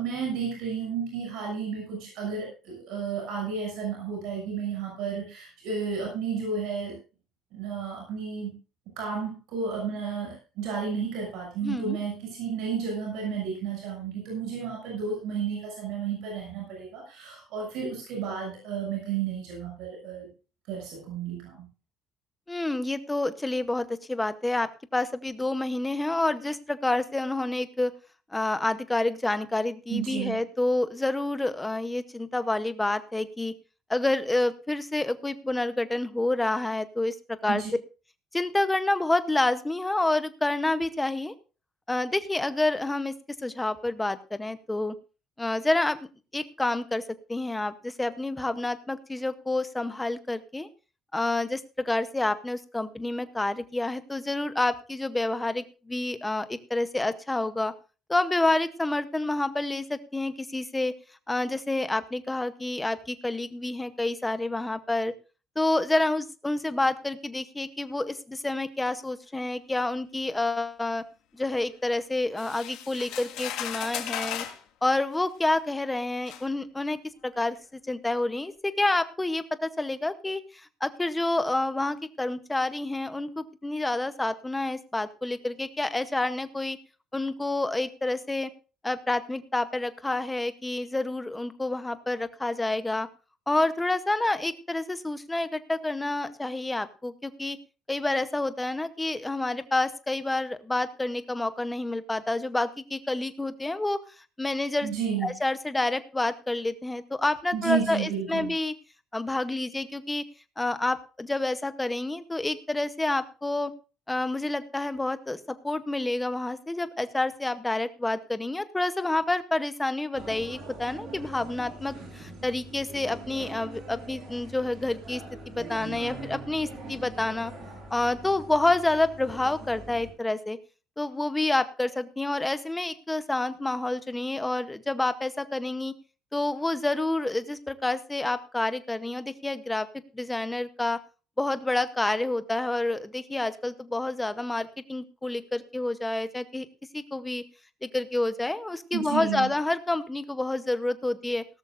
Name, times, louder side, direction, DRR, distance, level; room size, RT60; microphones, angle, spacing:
voice 1, 0.0-7.0 7.5-8.5 9.0-20.3 20.7-21.7 29.9-30.4 37.5-37.7 104.8-105.3 107.5-108.5 148.9-149.5, right 6 dB, 75° right, -1 dB, 6.6 m, -32 dB
voice 2, 11.6-12.0 22.5-27.9 28.3-33.5 33.9-37.6 38.3-41.3 41.9-43.1 43.4-44.9 45.4-46.1 46.3-50.7 51.1-57.7 58.1-60.9 61.3-65.1 65.6-71.0 71.3-74.5 74.8-86.8 87.1-88.5 88.8-93.1 93.5-97.6 97.9-104.0 104.4-104.9 105.2-108.7 109.1-110.2 110.6-113.7 114.1-127.5 127.9-130.6 131.0-135.9 136.3-139.9 140.1-141.0 141.4-146.7 146.9-147.4 147.8-151.4, left 2 dB, 10° left, 11 dB, 0.8 m, -28 dB
sound 1, 72.4-74.6 75.6-75.7 76.3-76.4, left 11 dB, 75° left, 2.1 m, -35 dB
sound 2, 120.1-130.1, right 2 dB, 40° right, 4.7 m, -42 dB
17.5 x 13.5 x 2.5 m, 0.34 s
cardioid pair, 180°, 0 cm